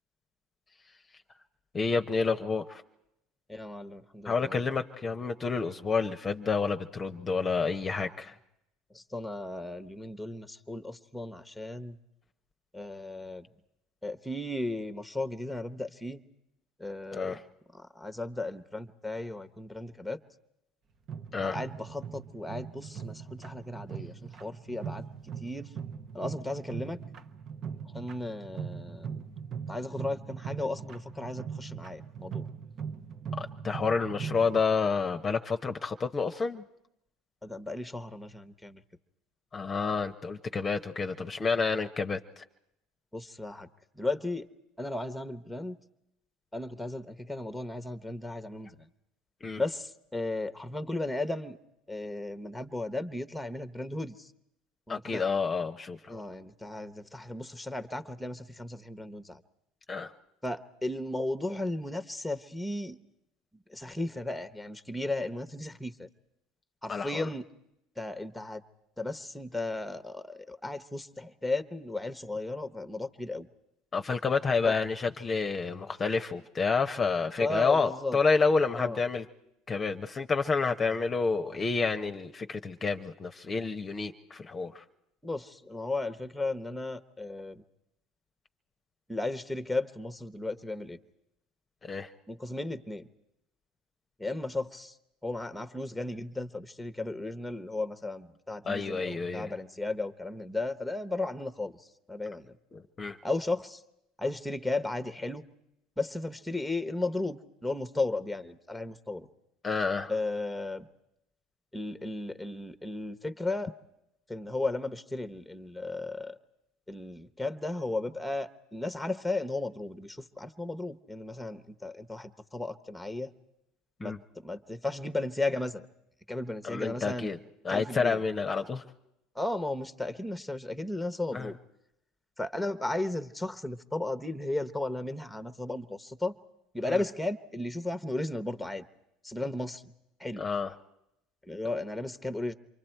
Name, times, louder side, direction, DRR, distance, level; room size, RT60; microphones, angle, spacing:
voice 1, 1.7-2.8 4.2-8.3 17.1-17.4 21.3-21.6 33.4-36.6 39.5-42.4 49.4-49.6 54.9-56.2 59.9-60.1 66.9-67.3 73.9-79.2 79.7-84.8 91.8-92.1 98.6-99.5 102.7-103.2 109.6-110.1 124.0-124.2 126.6-127.4 127.6-128.8 131.3-131.5 136.8-137.0 140.4-140.7, left 4 dB, 30° left, 7 dB, 0.8 m, -29 dB
voice 2, 3.5-4.6 7.8-8.2 8.9-12.0 12.7-13.5 14.0-16.2 16.8-17.4 17.7-20.2 21.4-25.7 26.1-27.0 27.8-29.2 29.7-32.5 37.4-38.8 43.1-43.7 43.9-44.5 44.8-45.8 46.5-48.9 49.6-51.6 51.9-54.3 54.9-55.2 56.1-59.4 60.4-63.0 63.7-66.1 66.8-67.4 68.0-68.6 69.0-73.5 74.6-74.8 77.4-78.2 78.7-79.0 85.2-87.6 89.1-91.0 92.3-93.1 94.2-95.0 95.2-102.6 103.2-103.8 104.2-105.4 106.0-109.3 110.1-110.9 111.7-113.7 114.3-116.4 116.9-123.3 124.0-125.9 126.3-127.3 127.7-128.2 129.3-131.6 132.4-136.3 136.7-138.9 139.2-139.9 140.2-140.5 141.5-142.5, left 2 dB, 5° left, 11 dB, 1.0 m, -35 dB
sound 1, 21.1-34.6, right 7 dB, 45° right, 0.8 m, -40 dB
28.0 x 24.0 x 4.5 m, 0.84 s
hypercardioid pair, 80°, 0 cm